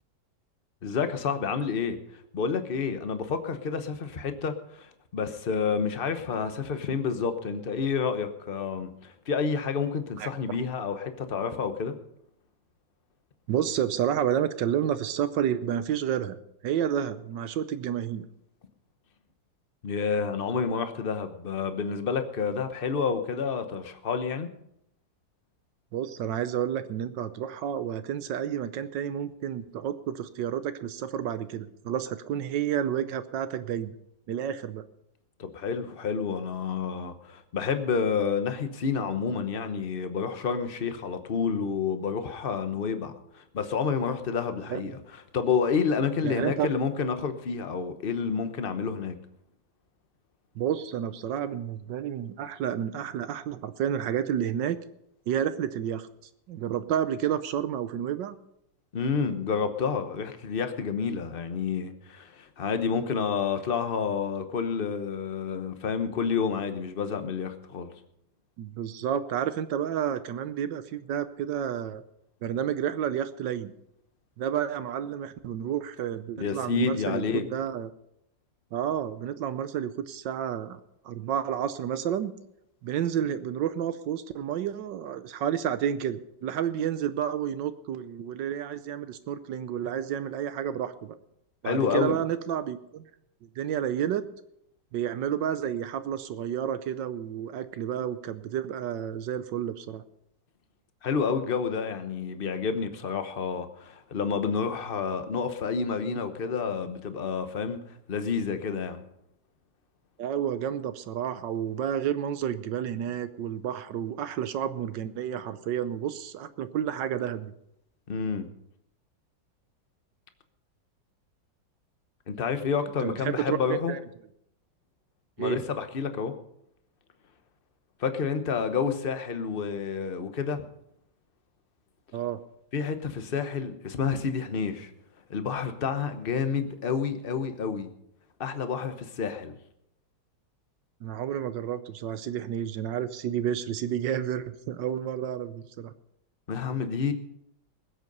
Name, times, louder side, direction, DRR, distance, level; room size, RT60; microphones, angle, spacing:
voice 1, 0.8-2.0 2.3-12.0 19.8-24.5 35.4-45.0 45.3-49.2 58.9-67.9 76.4-77.4 91.6-92.2 101.0-107.8 108.1-109.0 118.1-118.5 122.3-123.9 125.4-126.3 128.0-130.6 132.7-134.9 135.3-137.9 138.4-139.6 146.5-147.1, left 6 dB, 40° left, 9 dB, 1.0 m, -29 dB
voice 2, 13.5-18.3 25.9-34.0 34.3-34.8 44.7-45.0 46.2-46.7 50.6-54.8 55.3-56.1 56.5-58.4 68.6-72.0 72.4-73.7 74.4-77.9 78.7-80.8 81.0-82.3 82.8-91.2 91.6-93.1 93.6-94.2 94.9-100.0 110.2-117.5 123.0-124.0 125.4-125.6 132.1-132.4 141.0-145.9, right 9 dB, 75° right, 13 dB, 1.4 m, -30 dB
20.0 x 8.1 x 5.4 m, 0.76 s
omnidirectional pair, 2.1 m